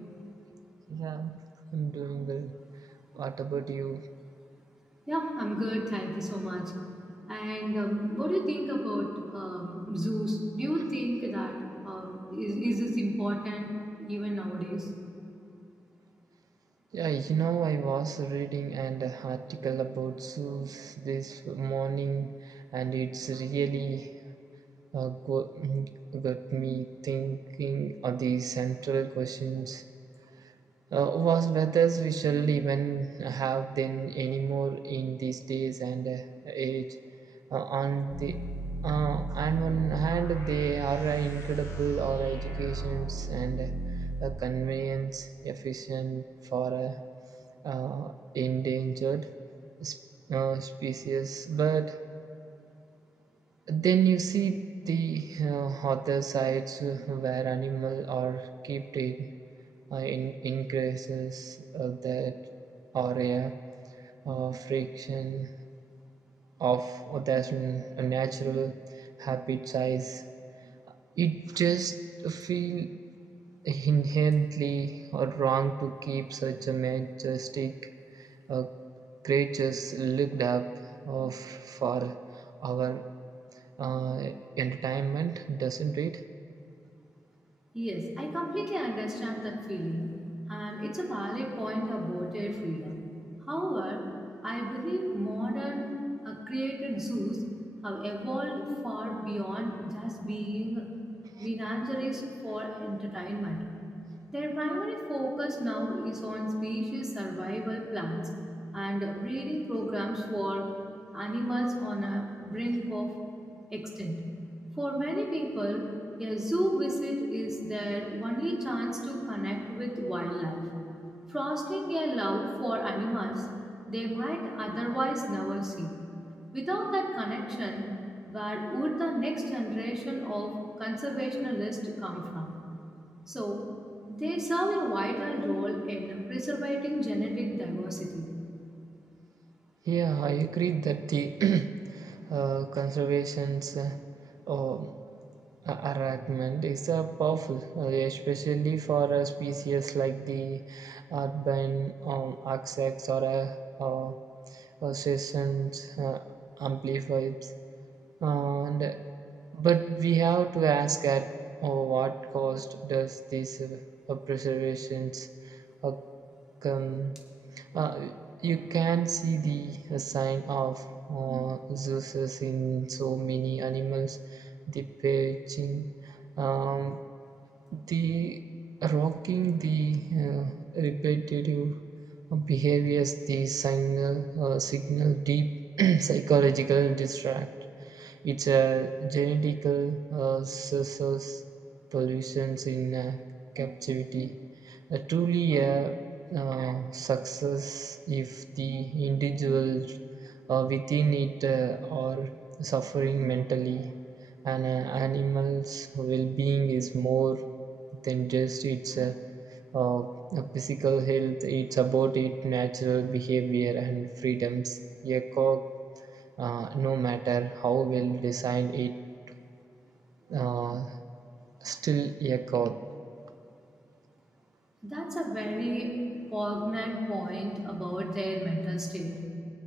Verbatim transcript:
Yeah, I'm doing well. What about you? Yeah, I'm good. Thank you so much. And um, what do you think about um, zoos? Do you think that uh, is, is this important even nowadays? Yeah, you know, I was reading an article about zoos this morning, and it's really uh, got, got me thinking of the central questions. Uh, was whether we shall even have them anymore in these days and uh, age. Uh, on the uh, on one hand, they are incredible or educations and uh, convenience efficient for uh, uh, endangered sp- uh, species, but then you see the uh, other sides uh, where animals are kept in uh, in increases uh, that are a uh, friction of their n- natural habit size. It just feel inherently uh, wrong to keep such a majestic uh, creatures looked up of for our uh, entertainment, doesn't it? Yes, I completely understand that feeling, and it's a valid point about their freedom. However, I believe modern uh, created zoos have evolved far beyond just being menageries for entertainment. Their primary focus now is on species survival plans and breeding programs for animals on a brink of extinct. For many people, a zoo visit is their only chance to connect with wildlife, fostering a love for animals they might otherwise never see. Without that connection, where would the next generation of conservationists come from? So, they serve a vital role in preserving genetic diversity. Yeah, I agree that the uh, conservation's uh, uh, arrangement is uh, powerful, uh, especially for a species like the urban um, insects or a, uh, a sessions uh, amplifies. Uh, and but we have to ask at oh, what cost does this uh, preservations uh, come? Uh, you can see the uh, sign of uh, Zeus in so many animals, the perching, um, the rocking, the uh, repetitive behaviors, the signal, uh, signal deep psychological distract. It's a genetical uh, source pollutions in uh, captivity. A truly a uh, success if the individuals uh, within it uh, are suffering mentally, and uh, animals' well-being is more than just its uh, uh, physical health. It's about its natural behavior and freedoms. A cock, uh, no matter how well designed, it uh, still a cock. That's a very poignant point about their mental state.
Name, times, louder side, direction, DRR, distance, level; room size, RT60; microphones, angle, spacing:
voice 1, 0.9-1.4 1.7-2.5 3.1-4.0 16.9-24.1 24.9-29.8 30.9-36.9 37.5-38.4 38.8-43.7 44.0-46.2 46.5-47.0 47.6-49.3 49.8-50.0 50.3-52.0 53.7-59.3 59.9-62.4 62.9-63.5 64.3-65.5 66.6-70.2 71.2-72.9 73.6-77.7 78.1-78.7 79.2-83.0 83.8-86.2 101.4-101.5 139.9-144.0 144.5-145.0 145.6-154.1 154.5-156.2 156.6-157.5 158.2-159.0 159.5-161.3 161.6-163.8 164.1-166.0 166.6-167.1 167.5-177.0 177.7-178.4 178.8-181.8 182.3-185.5 185.8-187.5 187.8-191.4 191.9-193.2 193.6-194.4 194.6-196.0 196.3-202.3 202.6-203.9 204.4-207.4 208.0-209.2 209.5-215.6 216.1-218.9 220.3-221.0 221.6-222.9, right 7 dB, 85° right, 11 dB, 0.4 m, -29 dB
voice 2, 5.1-6.7 7.3-11.5 11.8-13.7 14.0-14.9 87.7-90.2 90.5-93.0 93.5-94.0 94.4-95.9 96.2-97.4 97.8-100.8 101.4-103.7 104.3-108.3 108.7-110.7 111.1-113.1 113.7-114.3 114.8-115.8 116.2-120.6 121.3-123.4 123.9-126.0 126.5-127.9 128.3-132.5 133.3-133.6 134.1-138.4 224.8-226.0 226.3-229.2, equal, 10° right, -3 dB, 2.7 m, -32 dB
sound 1, 38.1-44.3, right 2 dB, 85° left, 2.8 m, -35 dB
23.0 x 8.6 x 3.0 m, 2.8 s
cardioid pair, 70°, 6 cm